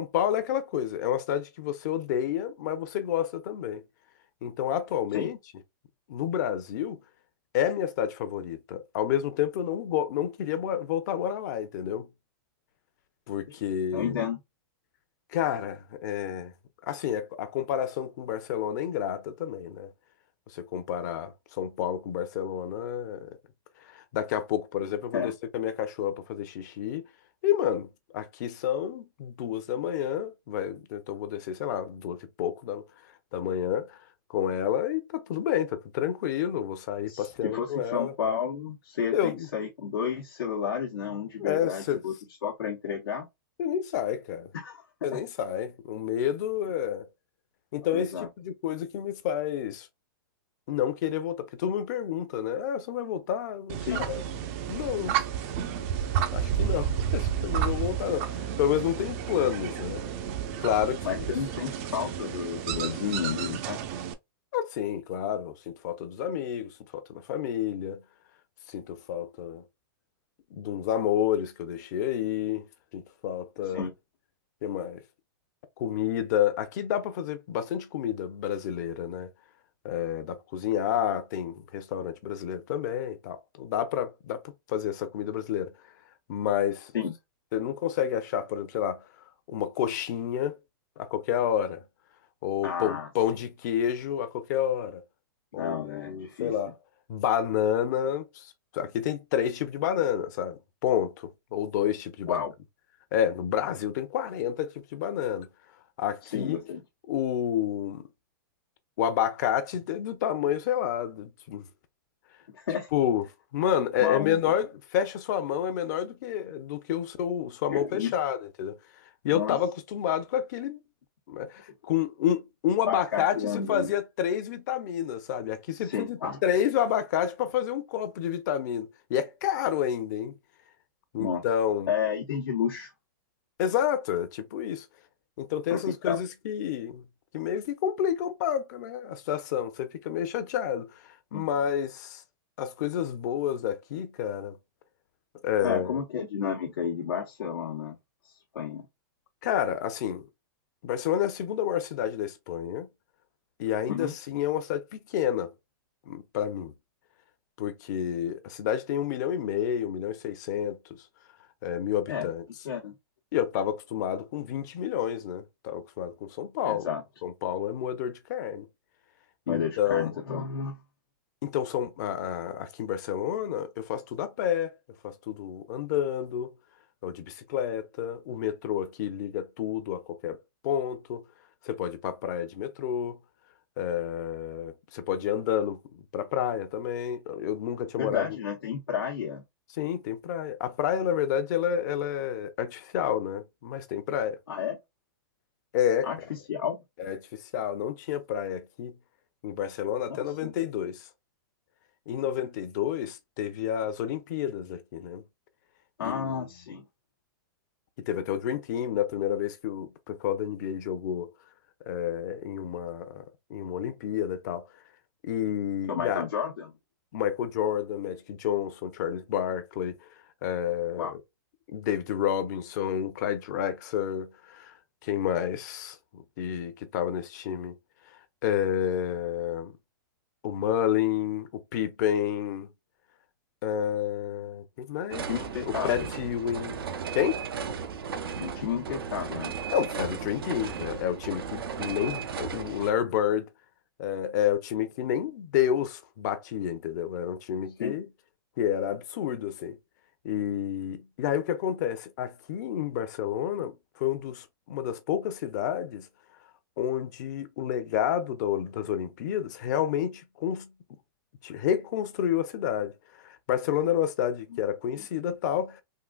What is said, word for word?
São Paulo é aquela coisa, é uma cidade que você odeia, mas você gosta também. Então, Sim. atualmente, no Brasil, é minha cidade favorita. Ao mesmo tempo, eu não, go- não queria mo- voltar a morar lá, entendeu? Eu Porque, entendo. cara, é, assim, a, a comparação com Barcelona é ingrata também, né? Você comparar São Paulo com Barcelona. é- Daqui a pouco, por exemplo, eu vou É, descer com a minha cachorra pra fazer xixi. E, mano, aqui são duas da manhã. Vai, então eu vou descer, sei lá, duas e pouco da, da manhã com ela e tá tudo bem, tá tudo tranquilo. Eu vou sair se passeando fosse com em São ela. Paulo, você ia ter que Eu, sair com dois celulares, né? Um de é, verdade e você o outro só para entregar. nem sai, cara. Você nem sai. O medo é. Então, esse tipo Exato. de coisa que me faz não querer voltar. Porque todo mundo me pergunta, né? Ah, você não vai voltar? Eu, Sim. Cara, não. Acho que não. Acho que eu não vou voltar, não. Pelo menos não tem planos, né? Claro que, Mas você não sente falta do, do Brasil, do... assim, claro, eu sinto falta dos amigos, sinto falta da família, sinto falta de uns amores que eu deixei aí, sinto falta. O Sim. que mais? Comida. Aqui dá pra fazer bastante comida brasileira, né? É, dá pra cozinhar, tem restaurante brasileiro também e tal. Então dá pra, dá pra fazer essa comida brasileira. Mas Sim. você não consegue achar, por exemplo, sei lá, uma coxinha a qualquer hora. Ou pão, Ah, pão sim. de queijo a qualquer hora. Não, é Ou, sei difícil. lá, banana. Aqui tem três tipos de banana, sabe? Ponto. Ou dois tipos de Uau. banana. É, no Brasil tem quarenta tipos de banana. Sim, Aqui bastante. o, o abacate tem do tamanho, sei lá, do tipo, tipo, mano, é, é Uma uva. menor, fecha sua mão, é menor do que do que o seu sua mão Aqui, fechada, entendeu? E eu tava nossa, acostumado com aquele, né, com um, um abacate abacate você grandão. fazia três vitaminas, sabe? Aqui você precisa Sim. de Ah, três abacates para fazer um copo de vitamina. E é caro ainda, hein? nossa. Então, É item de luxo. exato, é tipo isso. Então tem essas Tropical. coisas que, que meio que complicam um pouco, né? A situação, você fica meio chateado. Sim. Mas as coisas boas daqui, cara. É, como que é a dinâmica aí de Barcelona, Espanha? Cara, assim, Barcelona é a segunda maior cidade da Espanha e ainda Uhum. assim é uma cidade pequena pra mim, porque a cidade tem um milhão e meio, um milhão e seiscentos é, mil É, habitantes. pequeno. E eu tava acostumado com vinte milhões, né? Tava acostumado com São Paulo. Exato. São Paulo é moedor de carne. Moeda de carne Então, total. então são, a- a- aqui em Barcelona eu faço tudo a pé, eu faço tudo andando, ou de bicicleta. O metrô aqui liga tudo a qualquer ponto. Você pode ir pra praia de metrô. é, você pode ir andando pra praia também. Eu nunca tinha Verdade, morado. né? Tem praia. Sim, tem praia. A praia, na verdade, ela, é- ela é artificial, né? Mas tem praia. Ah, é? É, cara, Artificial? é artificial. Não tinha praia aqui em Barcelona até Nossa. noventa e dois. Em noventa e dois teve as Olimpíadas aqui, né? Ah, E, sim. e teve até o Dream Team, né? A primeira vez que o pessoal da N B A jogou é, em uma, em uma Olimpíada e tal. Que E, é o e Michael a Jordan? Michael Jordan, Magic Johnson, Charles Barkley, é, Uau. David Robinson, Clyde Drexler, quem mais que, que tava nesse time? É, o Mullin, o Pippen, é, quem mais? O Pat Impecável. Ewing. Quem? Um time impecável, né? Não, é do Dream Team. É, é o time que nem. O Larry Bird é, é o time que nem Deus batia, entendeu? Era um time Sim. que, que era absurdo, assim. E, e aí o que acontece? Aqui em Barcelona foi um dos, uma das poucas cidades onde o legado da Ol- das Olimpíadas realmente cons- reconstruiu a cidade. Barcelona era uma cidade que era conhecida tal,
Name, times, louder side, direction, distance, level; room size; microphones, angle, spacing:
voice 1, 0.0-3.8 4.4-5.4 6.1-7.0 7.5-12.1 13.3-14.2 15.3-16.5 16.8-19.9 20.5-23.3 23.8-27.1 27.4-32.9 33.3-34.0 34.3-38.1 39.1-39.5 41.4-42.0 43.6-44.5 45.0-47.1 47.7-49.9 50.7-54.2 54.7-55.2 56.3-60.0 60.6-61.3 64.5-68.0 68.7-69.6 70.5-72.7 72.9-73.9 74.6-75.0 75.8-79.3 79.8-85.7 86.3-86.9 87.5-89.0 89.5-90.6 91.0-91.8 92.4-95.0 95.5-96.7 97.1-102.4 103.1-105.5 106.0-106.6 107.1-108.1 109.0-111.7 112.9-113.2 113.5-118.8 119.2-120.8 121.3-130.4 131.1-131.9 133.6-134.9 135.4-137.0 137.3-142.2 142.6-144.6 145.4-146.0 149.4-150.3 150.8-152.9 153.6-155.5 156.1-156.7 157.6-160.8 161.6-162.4 163.3-166.9 167.2-168.7 169.5-170.1 171.4-174.7 175.0-176.5 177.0-181.2 181.6-183.2 183.8-188.4 189.8-194.4 195.7-196.3 197.0-199.0 199.4-201.1 202.1-205.2 206.0-206.4 208.0-211.3 211.9-213.2 213.5-214.7 215.2-216.3 217.1-219.9 220.4-221.2 221.7-224.7 225.0-227.7 228.4-229.7 230.4-232.7 233.6-235.3 235.7-236.8 237.1-237.4 239.7-243.5 244.0-248.1 248.6-249.8 250.2-256.1 256.8-260.7 261.4-262.9 263.2-265.8, left 10 dB, 50° left, 0.7 m, -29 dB
voice 2, 13.9-14.4 25.1-25.3 37.1-42.1 42.4-43.3 44.5-44.8 45.1-45.2 47.9-48.3 53.8-54.1 61.0-64.1 73.7-73.9 86.9-87.1 92.6-93.1 95.6-96.5 102.3-102.5 106.2-106.8 112.5-112.9 114.0-114.5 117.7-118.1 119.3-119.6 122.9-123.9 125.8-126.4 131.2-131.4 131.9-132.9 135.7-136.2 141.3-141.5 145.6-148.0 148.5-148.9 153.9-154.1 162.1-162.3 162.6-162.9 166.7-167.0 169.5-170.8 188.0-189.4 194.5-194.8 196.0-196.2 196.5-196.8 200.1-200.5 206.0-206.8 215.9-216.7 221.0-221.1 235.3-236.1 238.4-239.6 247.8-248.0 264.5-264.6 265.0-265.1, left 7 dB, 90° left, 1.0 m, -31 dB
sound 1, 53.7-64.1, right 9 dB, 40° right, 0.5 m, -31 dB
sound 2, 235.1-242.9, right 6 dB, 85° right, 0.7 m, -35 dB
3.8 x 2.6 x 2.2 m
hypercardioid pair, 150°, 12 cm